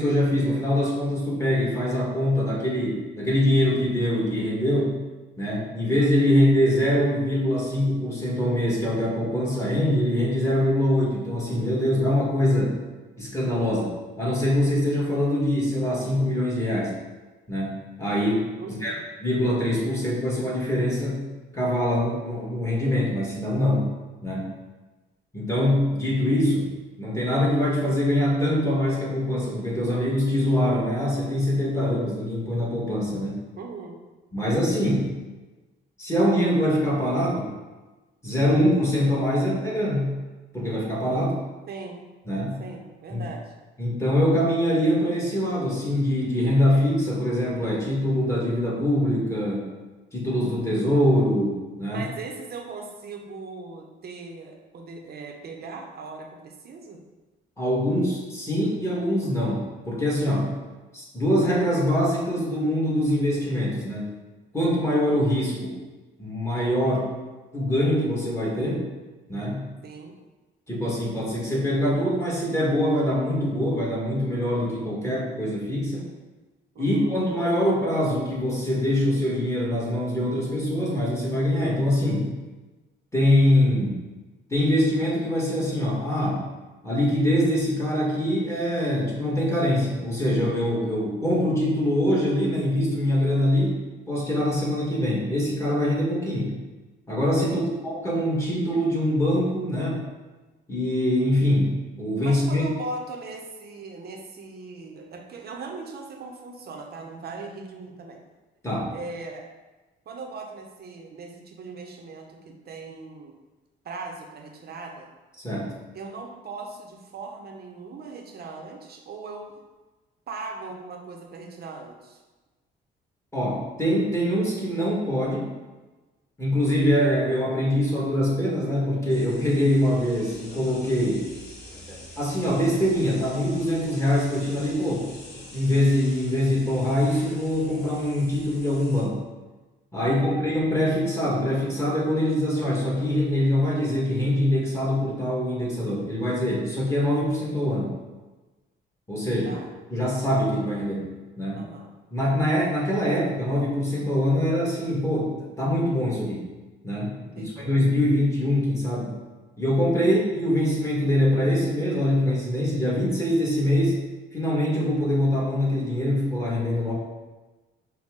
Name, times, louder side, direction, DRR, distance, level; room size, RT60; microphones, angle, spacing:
voice 1, 0.0-5.0 5.4-12.8 13.2-16.9 17.5-18.5 18.8-21.2 21.5-23.9 24.2-24.5 25.3-26.7 27.0-33.4 34.3-35.1 36.0-37.5 38.2-40.1 40.5-41.4 42.3-42.6 43.1-43.2 43.8-49.7 50.1-52.0 57.6-60.5 60.9-64.1 64.5-65.8 66.2-67.1 67.5-68.9 69.3-69.6 70.7-76.1 76.8-82.3 83.1-84.0 84.5-86.4 86.8-93.8 94.1-96.5 97.1-100.0 100.7-101.7 102.0-102.6 108.6-108.9 115.4-115.7 123.3-125.5 126.4-131.2 131.9-139.2 139.9-147.9 149.1-149.6 149.9-151.1 151.4-151.6 152.1-156.4 156.8-157.2 157.4-159.2 159.6-164.0 164.3-166.9, left 1 dB, 15° left, -4 dB, 1.4 m, -24 dB
voice 2, 18.6-19.0 33.6-34.0 41.7-42.0 42.6-43.5 51.9-57.0 69.8-70.2 76.7-77.2 97.5-97.9 102.2-108.2 108.9-109.5 110.1-113.3 113.8-115.1 115.9-119.5 120.3-122.2 140.0-140.4 149.5-149.7 151.6-151.9 157.2-157.7, right 3 dB, 55° right, 2 dB, 0.7 m, -39 dB
sound 1, 129.1-139.0, left 1 dB, 55° left, 1.0 m, -45 dB
5.4 x 2.2 x 3.6 m, 1.2 s
cardioid pair, 90°, 20 cm